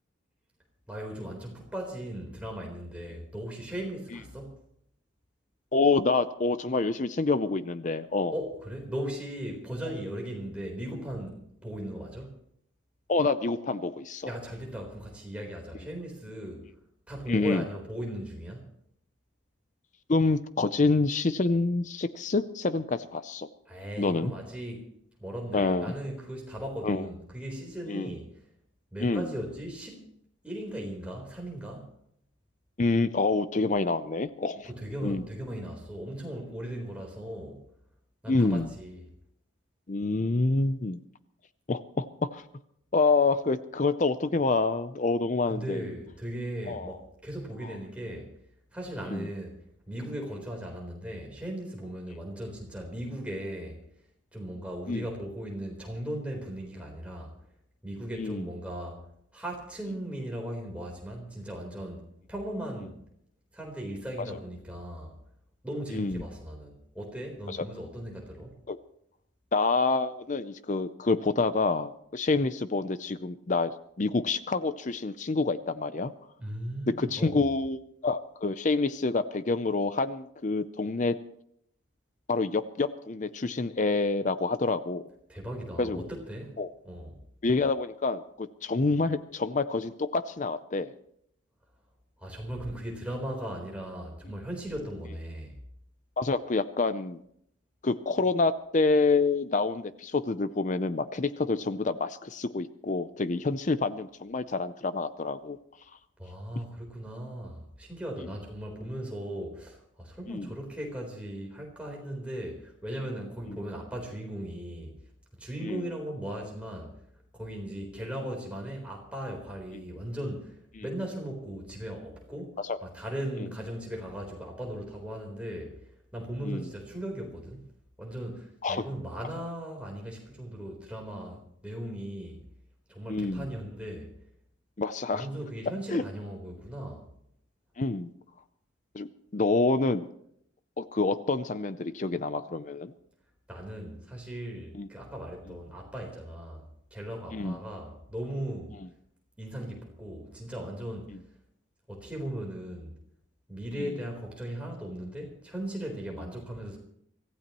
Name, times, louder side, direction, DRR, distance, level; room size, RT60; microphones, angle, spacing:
voice 1, 0.9-4.6 8.3-12.4 14.3-16.6 17.1-18.7 23.7-24.9 25.2-28.3 28.9-30.0 30.4-32.0 34.6-37.7 38.2-39.0 45.5-48.3 48.7-49.6 49.9-53.8 54.3-57.3 57.8-59.0 59.3-63.0 63.5-65.2 65.6-68.6 76.4-77.5 85.3-86.5 86.8-87.2 92.2-95.6 106.2-115.0 115.3-117.0 117.3-122.6 122.8-125.8 126.1-127.7 128.0-132.4 132.9-134.1 135.1-137.1 143.5-148.8 149.4-151.2 151.9-153.0 153.5-156.8, right 1 dB, 5° right, -1 dB, 3.8 m, -38 dB
voice 2, 5.7-8.3 13.1-14.3 17.3-17.6 20.1-23.5 24.0-24.3 25.5-25.9 26.8-27.0 27.9-28.1 29.0-29.3 32.8-34.7 35.0-35.2 38.3-38.7 39.9-41.0 41.7-42.1 42.3-42.4 42.9-45.8 46.7-47.0 49.1-49.3 54.9-55.0 58.1-58.4 65.9-66.2 67.5-67.6 68.7-68.8 69.5-73.7 74.0-76.1 76.9-81.2 82.3-85.0 85.8-86.1 86.6-86.7 87.4-90.9 96.2-97.2 97.8-105.6 110.3-110.5 115.6-115.8 122.7-122.8 126.4-126.7 128.6-128.8 133.1-133.5 134.8-135.3 135.9-136.0 137.8-138.1 138.9-140.1 140.8-142.9 144.7-144.9 147.3-147.6 153.8-153.9, left 3 dB, 35° left, 13 dB, 0.5 m, -27 dB
25.0 x 15.5 x 3.0 m, 0.70 s
head